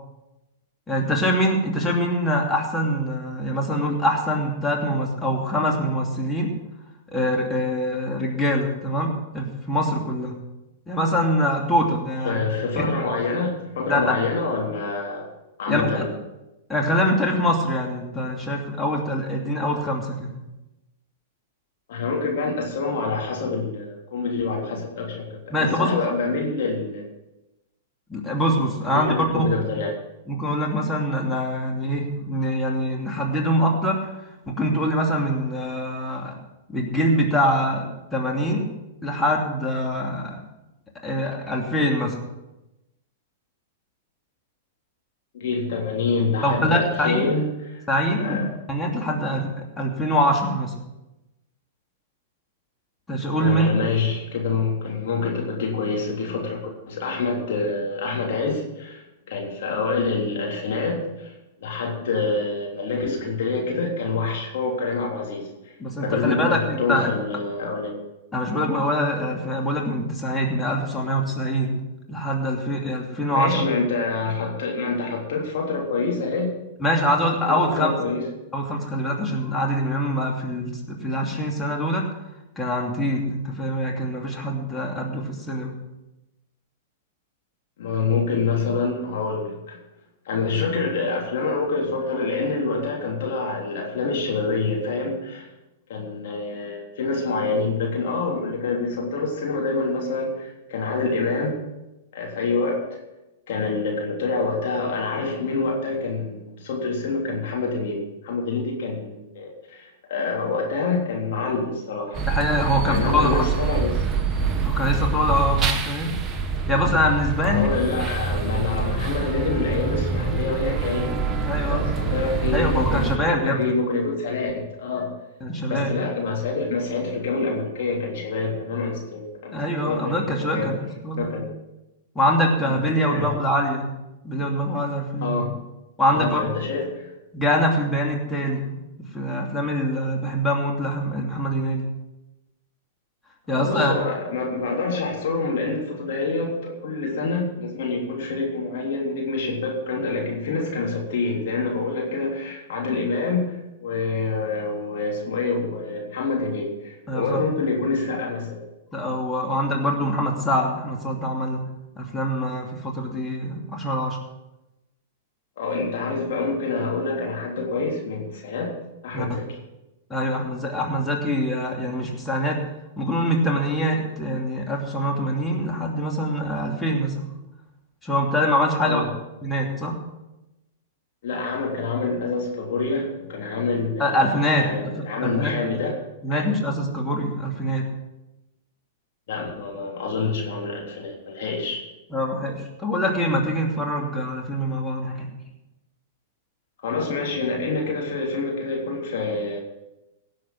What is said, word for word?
يعني انت شايف مين انت شايف مين احسن، يعني مثلا نقول احسن ثلاث ممثل او خمس ممثلين آه، آه، رجاله تمام في مصر كلها، يعني مثلا توتال يعني. في في فترة معينة في فترة لا لا، معينة ولا يعني عامة؟ يعني خلينا من تاريخ مصر، يعني انت شايف اول تل... اديني اول خمسه كده. احنا ممكن بقى نقسمهم على حسب الكوميدي وعلى حسب اكشن وكده، ما انت بس بص انا بقى بميل لل بص بص انا بميل عندي برضو للكوميدي اكتر يعني. ممكن اقول لك مثلا ن- يعني ايه ن- يعني نحددهم اكتر. ممكن تقول لي مثلا من آه، الجيل بتاع ثمانين لحد آه، آه، ألفين مثلا. جيل ثمانين او لحد خلاك تسعين، ألفين. تسعين من آه، الثمانينات لحد ألفين وعشرة مثلا. انت قول لي آه، من. ماشي كده، ممكن ممكن تبقى دي كويسة، دي فترة كويسة. أحمد آه، أحمد عز كان في أوائل الألفينات لحد آه، ملاك اسكندرية كده، كان وحش هو وكريم عبد العزيز. بس انت فدول خلي ممكن بالك انت، نحطهم في الأولاني. انا مش بقول لك من اول ألفين، بقول لك من التسعينات، من ألف وتسعمية وتسعين لحد ألفين ألفين وعشرة. ماشي، ما أنت حط ما أنت حطيت فترة كويسة أهي. ماشي، عايز اقول حطيت اول فترة خمسه. كويسة. اول خمسه خلي بالك عشان عادل امام في ال... في ال عشرين سنه دولت كان عنتيل، انت فاهم يعني، كان ما فيش حد قده في السينما. ما ممكن مثلا هقول لك، انا مش فاكر افلام انا ممكن اتفرجت عليها، لان وقتها كان طلع الافلام الشبابيه، فاهم؟ كان آه، في ناس معينين، لكن اه اللي كانوا بيفضلوا السينما دايما مثلا كان عادل امام. آه، في اي وقت كان اللي كان طلع وقتها، انا عارف مين وقتها كان متصدر السينما، كان محمد هنيدي. محمد هنيدي كان آه، وقتها كان معلي الصراحه. ده حقيقة هو كان اي نعم طالع الناس اصلا، بس هو كان لسه طالع اه فاهم. يعني بص انا بالنسبه لي. هو لا، ما- محمد هنيدي من ايام اسماعيليه رايح جاي. ايوه، بس انت ايوه ما هو كان ايه، شباب يا محمد ابني، هنيدي ممكن يكون سادات اه. كان بس شباب. لا، مع سعيد مع صعيدي في الجامعه الامريكيه كان شباب، انما أمست- ايوه امستردام ابوك كان كان شباب، كان شباب. لسه طالع. ده كان وعندك بلية ودماغه مم. العاليه، بلية ودماغه العاليه فيلم. اه وعندك اه برضه فانت شايف. جانا في البيان التالي، في الافلام اللي بحبها موت لمحمد هنيدي. يا بص اصلا. هو ما ما اقدرش احصرهم، لان الفتره دهيت كل سنه لازم أن يكون في نجم معين، نجم شباك والكلام ده، لكن في ناس كانوا ثابتين زي انا بقول لك كده. عادل امام و... واسمه ايه ومحمد هنيدي. ايوه وقت صح. ممكن يكون السقا مثلا. لا هو وعندك برضو محمد سعد، محمد سعد ده عمل افلام في الفتره دي عشرة على عشرة. اه انت عارف بقى، ممكن اقول لك على حد كويس من التسعينات، احمد زكي. ايوه احمد زكي، احمد زكي يعني مش في التسعينات، ممكن نقول من الثمانينات، يعني ألف وتسعمية وتمانين لحد مثلا ألفين مثلا. مش هو بالتالي ما عملش حاجه بقى اه في الألفينات صح؟ لا، عامل كان عامل ازاز كابوريا، وكان عامل آه، آه، مش الفينات، عارف، كان عامل الفينات، المحامي ده. الفينات مش اساس كابوري، الفينات. لا ما, ما اظنش انه عامل الفينات، ملهاش. اه ما لحقش. طب اقول لك ايه، ما تيجي نتفرج على فيلم مع بعض كده؟ خلاص ماشي، نقينا كده في فيلم كده يكون في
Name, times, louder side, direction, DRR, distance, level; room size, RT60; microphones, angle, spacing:
voice 1, 0.9-6.5 7.1-10.3 10.9-12.4 12.8-13.0 13.9-14.1 15.7-16.1 16.7-20.4 25.5-26.0 28.1-29.6 30.3-34.1 34.5-36.4 36.7-38.7 39.0-40.4 41.0-42.1 46.4-47.3 47.9-48.4 48.7-50.7 53.1-53.7 65.8-67.1 68.3-71.8 72.1-73.6 76.8-77.9 78.5-82.1 82.6-85.7 112.3-113.4 114.6-116.2 116.7-117.7 121.4-121.9 122.5-123.6 125.4-125.9 129.5-130.7 131.0-131.4 132.1-134.0 134.2-135.4 136.0-136.4 137.3-141.9 143.5-143.9 157.1-157.4 158.9-161.6 162.0-164.2 169.1-169.3 170.1-172.6 173.0-177.3 178.0-179.0 179.4-180.0 184.0-185.5 186.2-187.8 192.1-195.3, equal, 15° left, 0 dB, 2.8 m, -24 dB
voice 2, 12.3-15.3 15.6-16.1 21.9-27.1 28.9-29.9 45.3-47.8 48.2-48.5 53.4-61.3 61.6-65.5 66.0-68.0 73.3-76.5 77.5-78.3 87.8-89.8 90.3-95.5 95.9-101.6 102.1-102.8 103.5-112.2 112.8-114.0 117.4-121.2 121.5-125.1 125.7-129.6 129.8-130.7 131.2-131.5 132.7-132.8 133.0-133.3 135.2-135.6 136.1-137.1 143.5-158.7 159.0-159.1 165.6-168.7 169.0-169.5 178.8-179.1 181.2-185.9 186.3-186.4 189.3-191.8 196.8-199.6, left 4 dB, 65° left, -1 dB, 3.4 m, -26 dB
Westminster - Big Ben, 112.1-123.2, right 4 dB, 20° right, 1.5 m, -25 dB
17.0 x 7.6 x 6.2 m, 0.98 s
hypercardioid pair, 105°, 0 cm